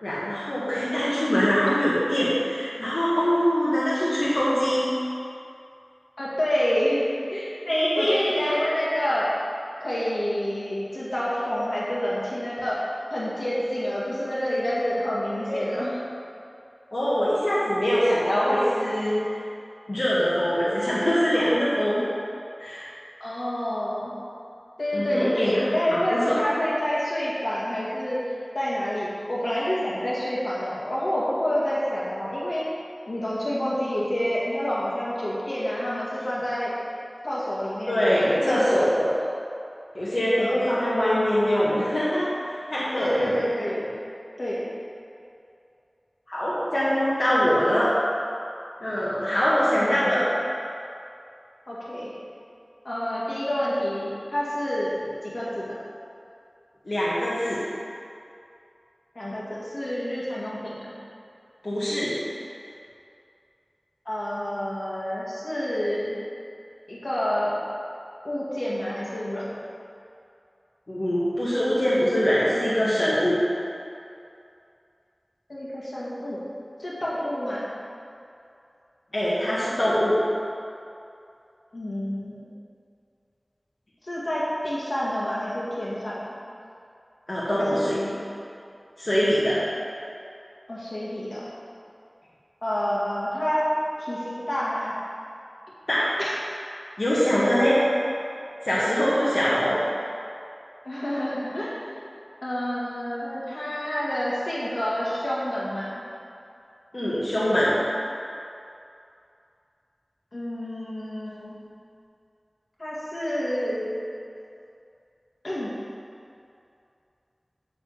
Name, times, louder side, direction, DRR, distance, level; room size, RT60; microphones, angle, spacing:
voice 1, 0.0-4.9 7.7-8.6 15.5-15.7 16.9-19.3 19.9-22.0 22.6-22.9 24.9-25.5 25.9-26.4 37.9-39.2 39.9-42.3 42.7-43.3 43.6-43.7 46.3-47.9 48.8-50.2 56.9-57.6 61.6-62.1 70.9-73.4 79.1-80.2 87.3-88.0 89.0-89.6 95.9-96.2 97.0-97.8 98.6-99.7 106.9-107.7, equal, 65° left, -10 dB, 1.8 m, -23 dB
voice 2, 6.2-7.5 8.0-9.5 9.8-12.8 13.1-16.0 23.2-24.1 24.8-32.6 33.1-36.8 37.2-38.9 40.4-40.8 43.0-43.8 44.4-44.7 49.8-50.1 51.7-52.1 52.8-55.8 59.1-60.9 64.1-66.2 66.9-67.6 68.2-69.5 75.5-76.4 76.8-77.7 81.7-82.5 84.0-86.2 87.6-88.2 90.7-91.5 92.6-94.9 96.2-96.3 99.6-99.7 100.8-102.0 102.4-106.0 110.3-111.6 112.8-114.0 115.4-115.7, equal, 80° left, -8 dB, 2.1 m, -28 dB
8.9 x 4.2 x 7.3 m, 2.5 s
wide cardioid pair, 45°, 0 cm